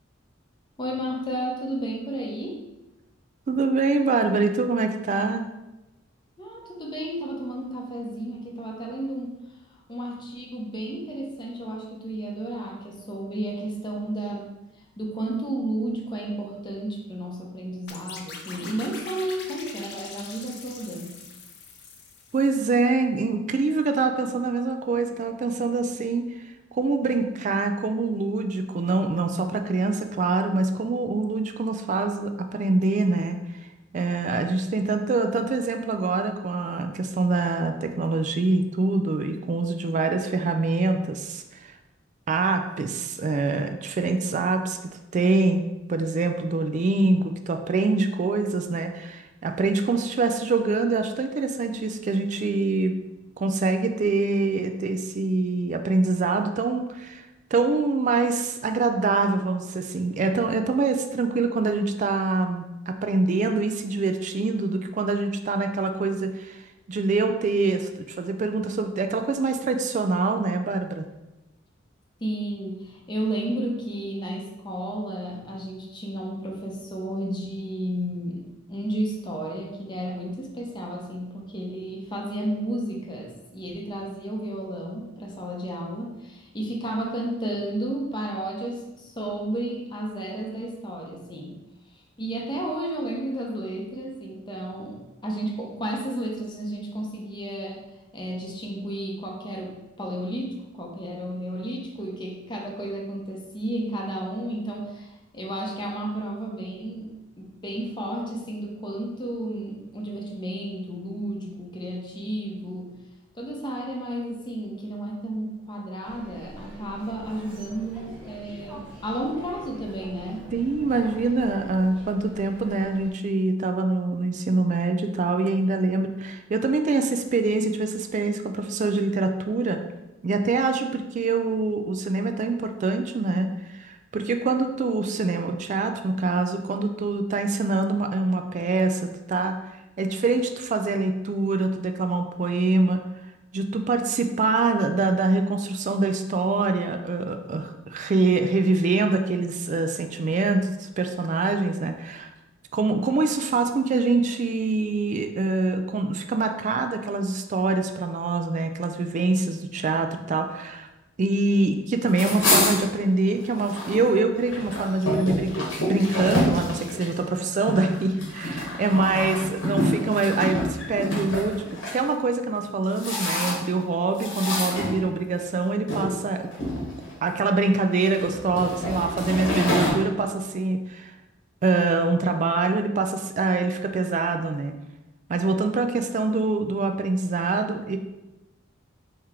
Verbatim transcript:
Oi, Marta, tudo bem por aí? Tudo bem, Bárbara? E tu como é que tá? Ah, tudo bem, tava tomando um cafezinho aqui, tava até lendo um, um artigo bem interessante, eu acho que tu ia adorar, que é sobre a questão da, do quanto o lúdico é importante para o nosso aprendizado, assim, e não só na infância, né, mas na vida toda. Pois é, incrível que eu estava pensando a mesma coisa. Estava pensando assim, como brincar, como o lúdico, não, não só para criança, claro, mas como o lúdico nos faz aprender, né? É, a gente tem tanto, tanto exemplo agora com a questão da tecnologia e tudo, e com o uso de várias ferramentas, apps, é, diferentes apps que tu tem, por exemplo, Duolingo, que tu aprende coisas, né? Aprende como se estivesse jogando. Eu acho tão interessante isso, que a gente consegue ter, ter esse aprendizado tão, tão mais agradável, vamos dizer assim. É tão, é tão mais tranquilo quando a gente está aprendendo e se divertindo do que quando a gente está naquela coisa de ler o texto, de fazer perguntas sobre... É aquela coisa mais tradicional, né, Bárbara? Sim, eu lembro que na escola a gente tinha um professor de um de história que ele era muito especial assim, porque ele fazia músicas e ele trazia o violão para a sala de aula e ficava cantando paródias sobre as eras da história, assim. E até hoje eu lembro das letras, então a gente co- com essas letras a gente conseguia é, distinguir qual que era o paleolítico, qual que era o neolítico e o que que cada coisa acontecia em cada um. Então eu acho que é uma prova bem bem forte assim do quanto hum, o divertimento, o lúdico, o criativo, toda essa área mais assim que não é tão quadrada acaba ajudando é, a longo prazo também, né? Sim, imagina há quanto tempo, né, a gente estava no, no ensino médio e tal, e ainda lembro. Eu também tenho essa experiência, tive essa experiência com a professora de literatura, e até acho porque o, o cinema é tão importante, né? Porque quando tu, o cinema, o teatro, no caso, quando tu tá ensinando uma, uma peça, tu tá, é diferente tu fazer a leitura, tu declamar um poema, de tu participar da, da, da reconstrução da história, ah, ah, re- revivendo aqueles ah, sentimentos, dos personagens, né? Como, como isso faz com que a gente eh, com- fica marcada aquelas histórias para nós, né? Aquelas vivências do teatro e tal. E que também é uma forma de aprender, que é uma, eu, eu creio que é uma forma de aprender brin- brincando, a não ser que seja a tua profissão, daí é mais, não fica, mais- aí se perde o lúdico, que é uma coisa que nós falamos, né, entre o hobby, quando o hobby vira obrigação, ele passa, aquela brincadeira gostosa, sei lá, fazer minha leitura passa a ser ah, um trabalho, ele passa, a se- ah, ele fica pesado, né. Mas voltando para a questão do, do aprendizado,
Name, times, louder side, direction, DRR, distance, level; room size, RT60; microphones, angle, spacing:
voice 1, 0.8-2.6 6.4-9.4 9.9-14.5 15.0-21.1 72.2-91.6 92.2-97.8 98.1-112.9 113.3-120.5, right 1 dB, 25° left, -1 dB, 0.8 m, -32 dB
voice 2, 3.5-5.4 22.3-26.3 26.7-33.4 33.9-41.7 42.3-45.6 45.9-53.0 53.4-57.2 57.5-66.6 66.9-71.0 120.5-129.8 130.2-139.6 140.0-143.0 143.5-152.3 152.7-160.9 161.2-171.6 171.9-176.5 177.2-181.1 181.6-184.7 185.3-188.0, right 3 dB, 40° right, 7 dB, 0.3 m, -25 dB
sound 1, 17.9-22.7, left 4 dB, 60° left, 0.6 m, -42 dB
sound 2, 116.0-123.1, right 1 dB, 5° right, 1.1 m, -44 dB
sound 3, 162.1-164.0 164.4-172.0 172.6-173.8 174.2-175.4 175.9-176.1 176.5-177.3 177.9-179.9, left 1 dB, 80° left, 1.2 m, -27 dB
4.4 x 3.0 x 3.6 m, 0.98 s
head